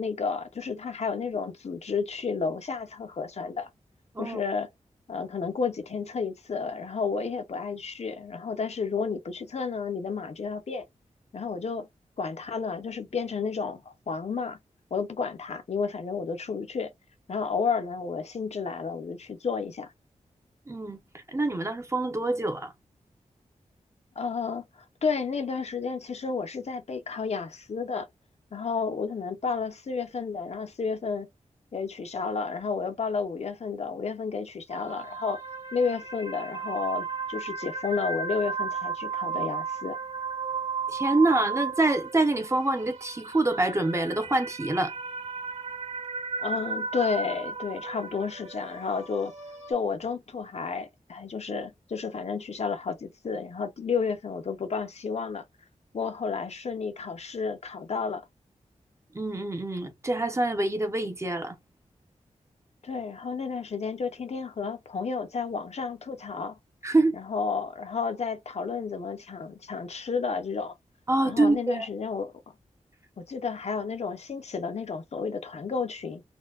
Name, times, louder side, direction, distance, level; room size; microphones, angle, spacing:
voice 1, 0.0-3.7 4.2-4.7 5.1-10.8 11.3-11.9 12.2-14.6 14.9-16.9 17.3-19.9 24.2-28.1 28.5-31.3 31.7-35.4 35.7-40.0 46.4-49.3 49.7-55.4 55.9-58.2 62.8-66.6 67.1-70.7 71.2-72.3 73.2-76.2, left 5 dB, 55° left, 0.6 m, -31 dB
voice 2, 20.7-22.7 40.9-44.9 59.1-61.6 66.8-67.1 71.1-71.8, right 2 dB, 20° right, 0.7 m, -26 dB
sound 1, 34.7-49.7, right 5 dB, 60° right, 1.8 m, -35 dB
4.2 x 2.2 x 2.4 m
wide cardioid pair, 125°, 13 cm